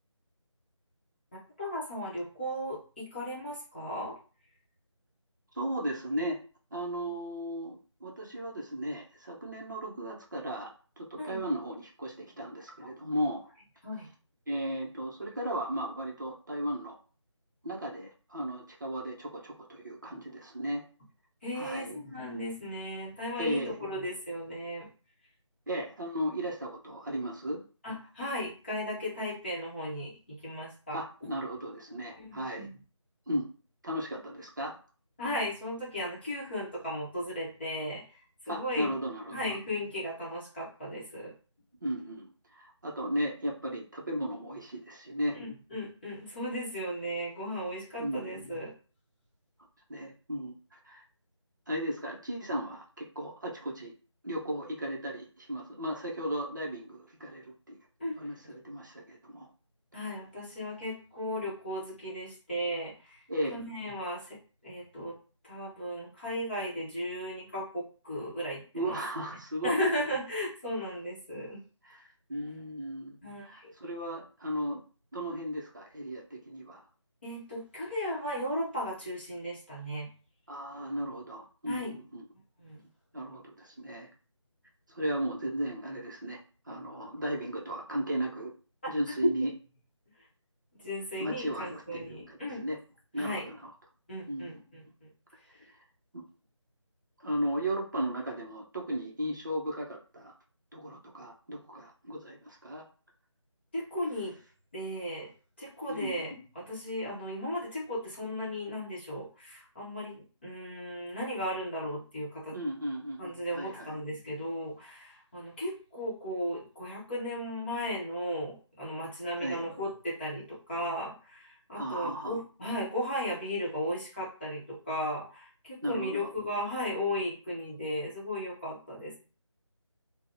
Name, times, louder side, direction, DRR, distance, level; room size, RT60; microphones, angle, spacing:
voice 1, 1.6-4.2 11.2-11.4 12.8-12.9 13.8-14.1 21.4-24.9 27.8-31.0 32.1-32.7 35.2-38.0 38.5-38.9 39.3-41.3 45.3-48.7 58.0-58.3 59.9-63.2 63.5-65.2 65.4-69.0 69.6-71.6 73.2-73.7 77.2-80.1 81.6-81.9 82.6-82.8 90.8-92.7 93.2-93.5 94.1-95.1 103.7-104.4 104.7-105.3 105.6-112.6 113.2-129.2, equal, 20° left, -7 dB, 0.9 m, -36 dB
voice 2, 5.5-6.4 6.7-13.4 14.5-17.0 17.6-20.8 21.5-22.0 23.4-23.7 25.7-27.6 30.9-32.7 33.3-33.5 33.8-34.8 38.5-39.4 41.8-45.4 48.0-48.3 49.9-51.0 51.7-53.9 54.2-57.8 58.2-59.5 63.3-63.6 68.7-69.7 71.8-73.2 73.4-74.8 75.1-76.8 80.5-82.2 83.1-84.1 84.9-86.4 86.6-88.5 88.9-89.5 91.2-92.8 93.1-93.7 94.3-94.5 96.1-96.2 97.2-100.3 100.7-102.8 105.9-106.1 112.5-113.9 119.3-119.6 121.7-122.4 125.8-126.3, right 1 dB, 40° right, -1 dB, 0.6 m, -35 dB
3.7 x 2.1 x 2.5 m, 0.38 s
figure-of-eight pair, 170°, 16 cm